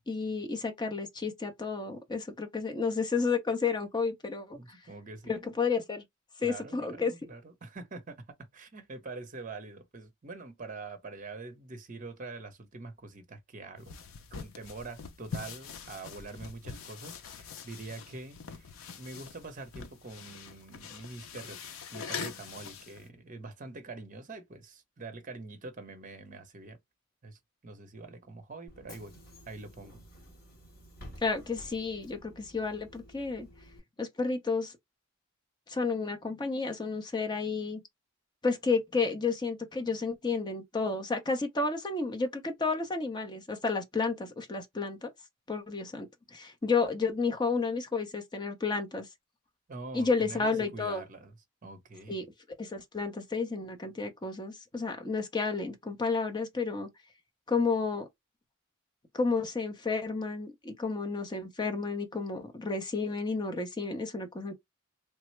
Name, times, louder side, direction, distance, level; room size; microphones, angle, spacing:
voice 1, 0.1-4.6 5.3-6.0 6.4-7.1 31.2-33.5 34.0-34.7 35.7-37.8 38.4-45.1 45.5-49.1 49.9-51.0 52.1-52.2 52.6-56.9 57.5-58.1 59.1-64.5, left 4 dB, 20° left, 0.6 m, -31 dB
voice 2, 4.5-5.5 6.4-8.2 8.5-14.0 14.3-18.7 19.0-26.8 27.2-29.1 29.5-30.0 49.7-51.3 51.6-52.3, right 3 dB, 40° right, 0.7 m, -45 dB
sound 1, 13.8-23.1, left 6 dB, 75° left, 0.5 m, -44 dB
Bus / Engine, 28.7-33.8, equal, 45° left, 1.5 m, -52 dB
3.3 x 2.0 x 3.1 m
head